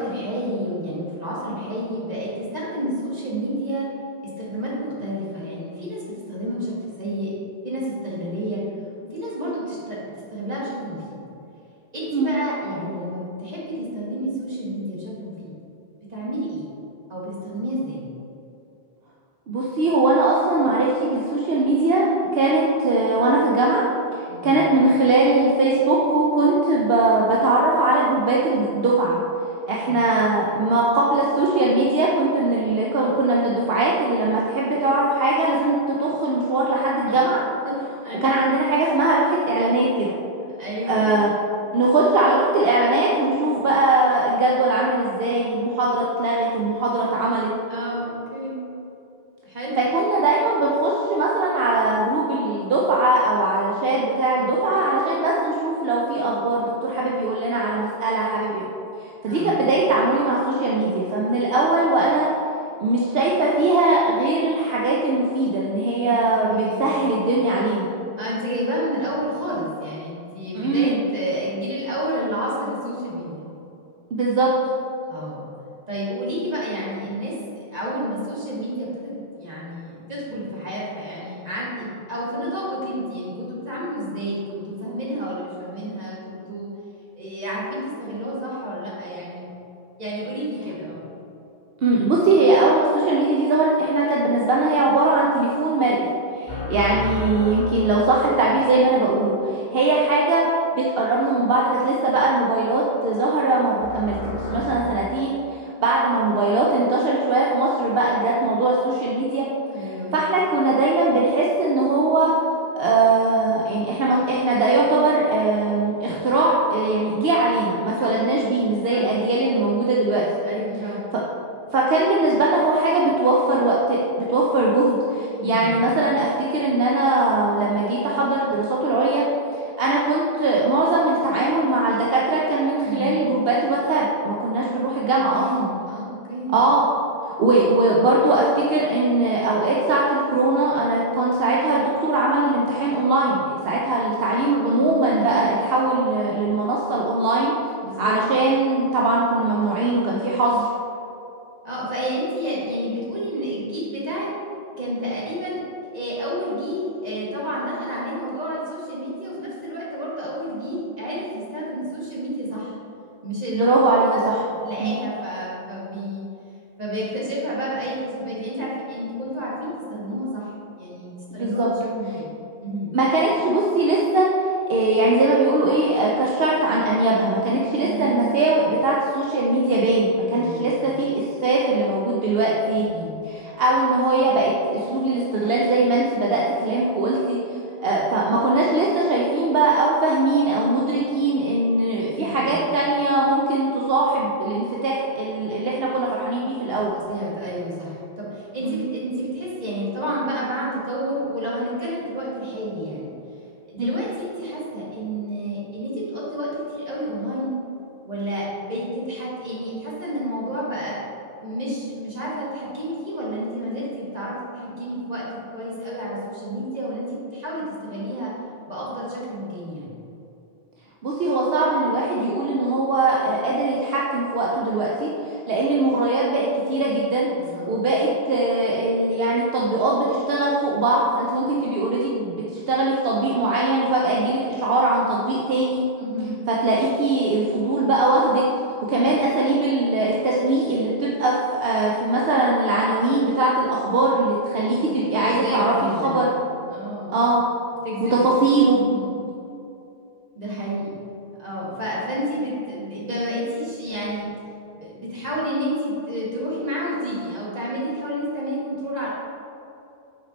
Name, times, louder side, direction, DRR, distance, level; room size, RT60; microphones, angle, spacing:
voice 1, 0.0-3.9 4.4-7.3 7.6-8.6 9.1-11.2 11.9-15.5 16.1-16.7 17.1-18.0 24.3-24.7 29.8-30.0 37.1-37.2 37.6-37.7 38.0-38.3 40.5-41.1 46.9-47.0 47.7-48.7 49.4-49.8 59.3-59.7 66.0-66.9 68.2-73.5 75.1-75.5 75.9-77.3 77.7-86.7 87.1-89.4 90.0-91.1 104.2-104.9 109.7-110.2 118.0-118.2 118.9-119.1 120.4-121.1 125.4-125.9 132.8-133.2 135.2-136.6 137.5-137.8 144.3-145.6 147.8-148.2 151.6-154.3 154.8-155.6 155.9-162.8 163.2-163.7 164.0-166.2 166.8-172.3 172.6-172.9 177.7-178.4 180.3-180.9 182.7-183.2 192.2-192.7 196.6-203.2 203.7-207.6 208.0-211.0 211.4-218.3 218.7-219.9 227.3-227.7 236.0-236.4 238.9-239.2 245.0-246.3 246.7-247.2 247.8-248.2 248.7-249.2 250.3-250.9 251.4-254.3 254.7-259.1, equal, 40° right, -6 dB, 1.6 m, -30 dB
voice 2, 19.5-22.1 22.3-23.8 24.1-29.2 29.7-37.4 38.2-40.2 40.9-41.3 41.7-47.5 49.8-58.7 59.2-62.3 62.8-67.9 70.5-71.0 74.1-74.5 91.8-96.0 96.3-100.5 100.7-109.5 110.1-112.3 112.8-120.2 121.7-129.2 129.8-135.7 136.5-136.8 137.2-147.5 148.0-150.7 163.5-164.1 164.8-165.0 171.3-171.7 172.9-174.3 174.7-182.8 183.3-196.9 198.6-198.8 203.8-204.0 221.0-227.3 227.7-235.8 236.5-238.4 238.9-246.3 247.1-247.4 248.1-248.8, right 2 dB, 70° right, -3 dB, 0.9 m, -20 dB
sound 1, 96.5-99.5 103.8-104.6, left 1 dB, 45° left, 1.8 m, -32 dB
5.8 x 4.6 x 4.0 m, 2.7 s
omnidirectional pair, 1.0 m